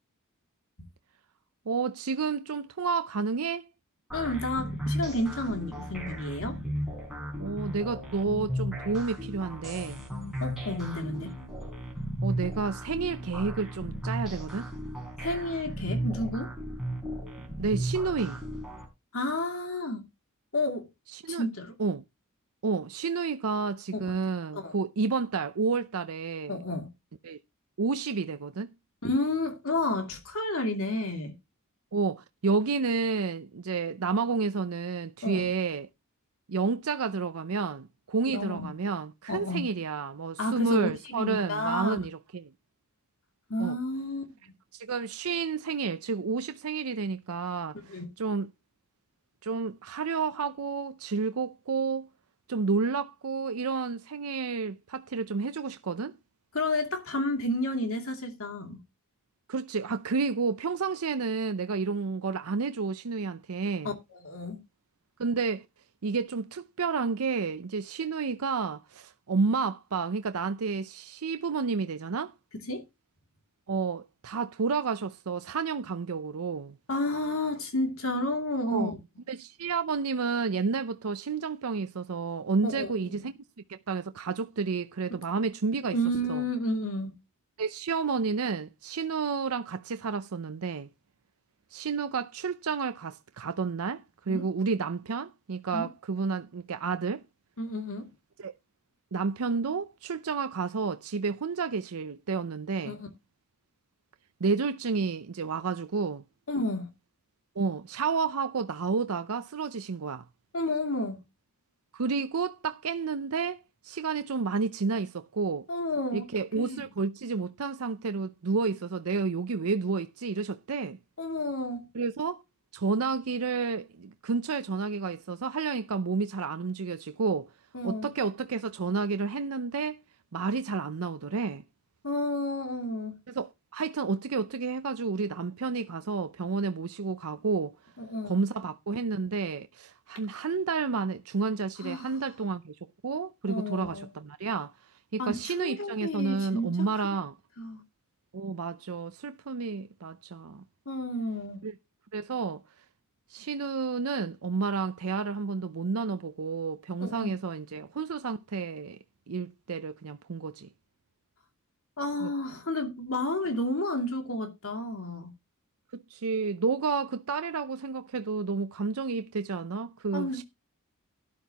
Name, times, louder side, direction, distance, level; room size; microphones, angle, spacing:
voice 1, 1.7-3.7 7.4-10.0 12.2-14.7 17.6-18.4 21.1-21.5 21.8-22.0 22.6-26.6 27.2-27.4 27.8-28.7 31.9-35.9 36.5-42.5 43.6-43.8 44.7-48.5 49.4-52.1 52.5-56.2 59.5-63.9 65.2-65.6 66.0-72.3 73.7-76.8 78.7-79.0 79.3-83.3 83.7-86.0 86.3-86.4 87.6-90.9 91.7-97.2 98.4-98.5 99.1-103.0 104.4-106.2 107.6-110.2 111.9-113.6 113.8-115.7 116.1-121.0 121.9-122.4 122.7-127.5 127.8-130.0 130.3-131.6 133.3-137.7 138.2-142.7 143.0-144.7 145.1-147.4 148.3-150.6 151.6-151.7 152.1-152.6 153.3-159.0 159.3-160.7 162.2-162.3 165.9-170.4, right 4 dB, 75° right, 0.6 m, -30 dB
voice 2, 4.1-6.6 10.4-11.3 15.2-16.5 19.1-20.1 20.5-20.9 21.3-21.7 24.5-24.7 26.5-26.9 29.0-31.3 35.2-35.5 38.3-38.7 39.3-39.7 40.4-42.0 43.5-44.3 47.9-48.1 56.5-58.8 63.8-64.6 72.7-72.8 76.9-79.0 82.6-83.2 85.1-85.2 85.9-87.2 94.3-94.4 95.7-95.9 97.6-98.1 102.8-103.1 106.5-106.9 110.5-111.2 115.7-116.3 116.6-116.8 121.2-121.9 127.7-128.1 132.0-133.2 138.0-138.4 141.8-142.1 143.5-144.1 145.2-146.7 147.1-147.2 147.6-147.8 150.9-151.6 157.0-157.3 162.0-165.3 170.1-170.4, left 1 dB, 65° left, 2.7 m, -31 dB
sound 1, 4.1-18.9, equal, ahead, 3.9 m, -35 dB
12.5 x 11.5 x 2.9 m
head